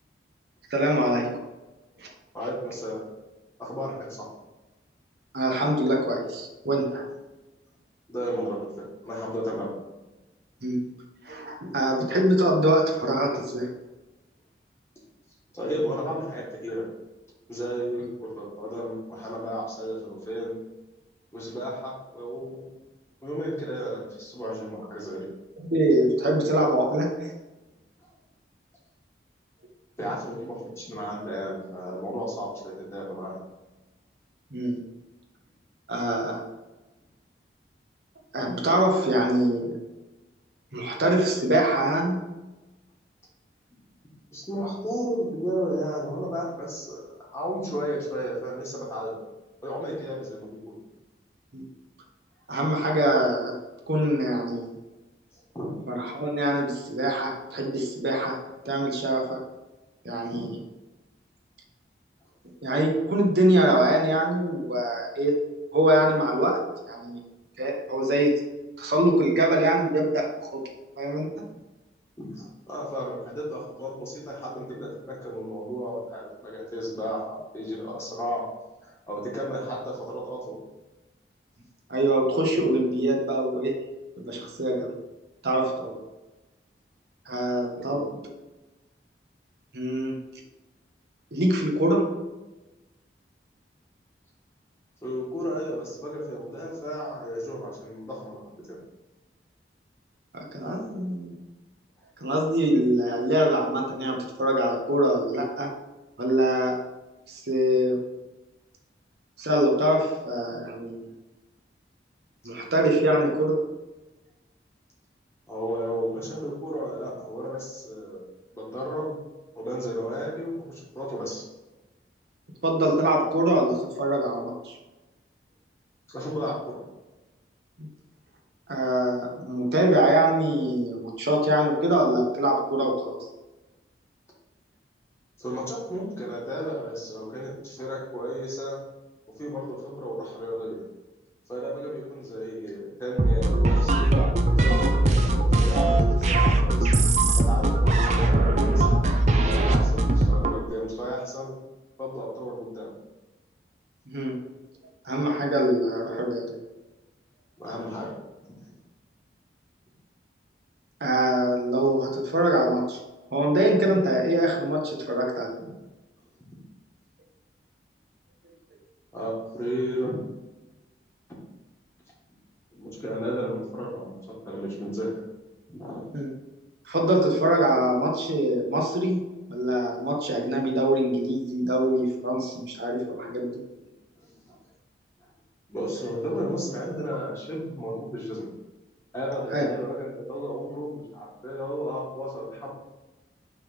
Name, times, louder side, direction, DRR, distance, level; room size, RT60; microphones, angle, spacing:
voice 1, 0.7-1.3 2.0-2.1 5.3-7.1 10.6-10.8 11.2-13.7 25.6-27.3 34.5-34.8 35.9-36.4 38.3-39.8 40.7-42.2 51.5-51.7 52.5-53.6 53.9-54.7 55.9-58.4 58.6-59.4 60.0-60.5 62.6-65.4 65.7-67.2 67.6-68.4 68.8-70.7 71.0-71.3 81.9-83.8 84.2-84.9 85.4-86.0 87.3-88.2 89.7-90.2 91.3-92.1 100.3-101.3 102.2-105.7 106.2-106.8 107.3-108.1 109.4-111.1 112.4-113.6 122.6-124.8 127.8-127.9 128.7-133.2 154.1-154.4 155.0-156.6 161.0-163.0 163.3-165.6 176.1-176.3 176.8-183.6 189.5-189.7, right 1 dB, 65° right, 0 dB, 1.1 m, -24 dB
voice 2, 2.3-3.0 3.6-4.3 8.1-9.7 15.5-16.9 17.5-20.6 21.3-22.7 23.2-25.3 30.0-33.4 44.3-47.0 47.3-49.2 49.6-50.8 55.5-55.8 60.2-60.5 72.2-78.4 78.8-80.6 87.7-88.0 95.0-98.8 113.1-113.2 115.5-118.2 118.5-119.2 119.5-121.4 126.1-126.8 135.4-138.8 139.4-140.8 141.5-144.1 144.5-146.9 147.3-148.9 149.5-151.5 152.0-152.9 157.6-158.1 158.4-158.5 165.6-165.7 166.5-166.6 169.1-170.4 172.7-175.1 175.7-176.0 184.2-184.6 185.7-188.5 189.1-192.7, equal, 15° left, -4 dB, 1.5 m, -33 dB
sound 1, 143.2-150.6, right 1 dB, 40° right, 0.5 m, -21 dB
5.7 x 3.4 x 4.8 m, 1.1 s
head